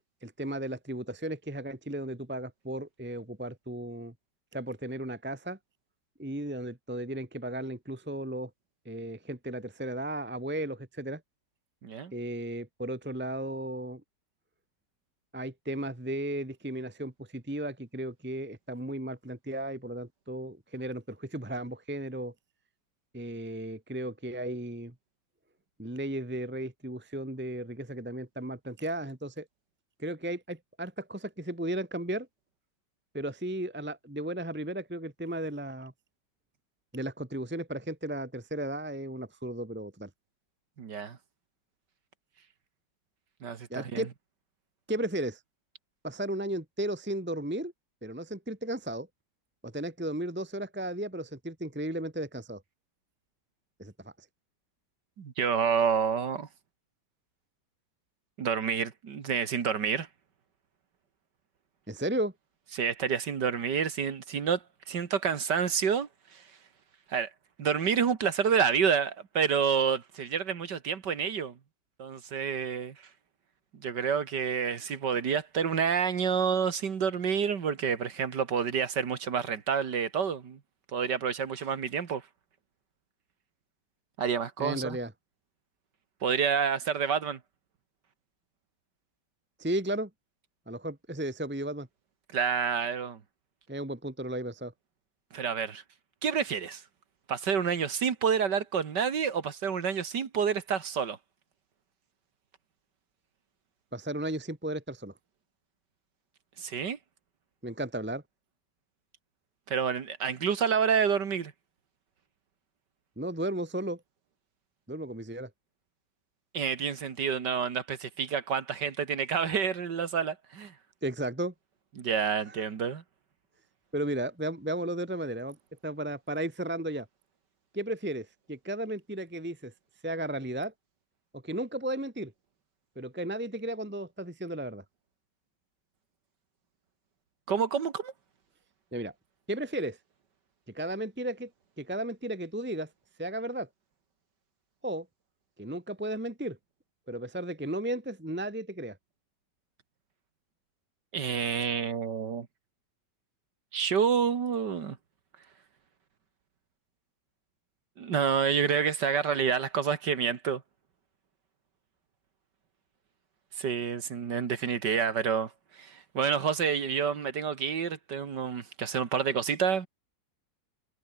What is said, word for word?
el tema de las tributaciones, que es acá en Chile donde tú pagas por eh, ocupar tu, o sea, por tener una casa y de donde, donde tienen que pagarle incluso los eh, gente de la tercera edad, abuelos, etcétera. ¿Ya? Eh, por otro lado, hay temas de discriminación positiva que creo que están muy mal planteadas y por lo tanto generan un perjuicio para ambos géneros. Eh, creo que hay leyes de redistribución de riqueza que también están mal planteadas. Entonces, creo que hay, hay hartas cosas que se pudieran cambiar, pero así a la, de buenas a primeras creo que el tema de, la, de las contribuciones para gente de la tercera edad es un absurdo, pero total. Ya. No, sí está ya, bien. ¿Qué, ¿Qué prefieres? ¿Pasar un año entero sin dormir, pero no sentirte cansado? ¿O tener que dormir doce horas cada día, pero sentirte increíblemente descansado? Eso está fácil. Yo... Dormir eh, sin dormir. ¿En serio? Sí, estaría sin dormir, sin, si no siento cansancio. A ver, dormir es un placer de la vida, pero se pierde mucho tiempo en ello. Entonces, yo creo que sí podría estar un año sin dormir, porque, por ejemplo, podría ser mucho más rentable todo. Podría aprovechar mucho más mi tiempo. Haría más En cosas. realidad. Podría hacer de Batman. Sí, claro. A lo mejor ese deseo pidió Batman. Claro. Es un buen punto, no lo había pensado. Pero a ver, ¿qué prefieres? ¿Pasar un año sin poder hablar con nadie o pasar un año sin poder estar solo? Pasar un año sin poder estar solo. ¿Sí? Me encanta hablar. Pero en- a- incluso a la hora de dormir. No duermo solo. Duermo con mi señora. Eh, tiene sentido, no, no especifica cuánta gente tiene que haber en la sala. Exacto. Ya entiendo. Pero mira, veam- veámoslo de otra manera. Vamos- Esta para, para ir cerrando ya. ¿Qué prefieres? ¿Que cada mentira que dices se haga realidad o que nunca podáis mentir, pero que nadie te crea cuando estás diciendo la verdad? ¿Cómo, cómo, cómo? Ya mira, ¿qué prefieres? ¿Que cada mentira que, que cada mentira que tú digas se haga verdad? ¿O que nunca puedes mentir, pero a pesar de que no mientes, nadie te crea? Eh, yo... No, yo creo que se haga realidad las cosas que miento. Sí, sin- en definitiva, pero... Bueno, José, yo me tengo que ir, tengo que hacer un par de cositas.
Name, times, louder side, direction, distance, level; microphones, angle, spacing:
voice 1, 0.2-4.1 4.5-5.6 6.2-8.5 8.8-11.2 12.1-14.0 15.3-22.3 23.1-24.9 25.8-29.5 30.0-32.3 33.1-35.9 36.9-40.1 43.7-44.1 44.9-45.4 46.0-47.7 48.0-49.1 49.6-52.6 53.8-54.1 61.9-62.3 84.6-85.1 89.6-90.1 90.7-91.9 93.7-94.7 103.9-105.1 107.6-108.2 113.2-114.0 114.9-115.5 121.0-121.5 122.5-122.6 123.9-125.6 125.8-127.1 127.7-129.7 130.0-130.7 131.4-132.3 132.9-134.8 138.9-139.1 139.5-140.0 140.7-141.5 141.8-142.9 143.2-143.7 144.8-145.1 145.6-146.6 147.1-149.0, right 1 dB, 5° right, 1.5 m, -34 dB
voice 2, 11.8-12.1 40.8-41.2 43.4-44.1 55.2-56.5 58.4-60.1 62.7-66.4 67.1-67.3 67.6-71.6 72.0-73.0 73.8-80.6 80.9-82.2 84.2-85.0 86.2-87.4 92.3-93.2 95.3-95.8 96.2-96.8 97.3-101.2 106.6-107.0 109.7-111.5 116.5-120.7 122.0-123.0 137.5-138.1 151.1-152.5 153.7-155.0 158.0-160.6 163.6-169.9, right 7 dB, 70° right, 2.3 m, -28 dB
omnidirectional pair, 2.0 m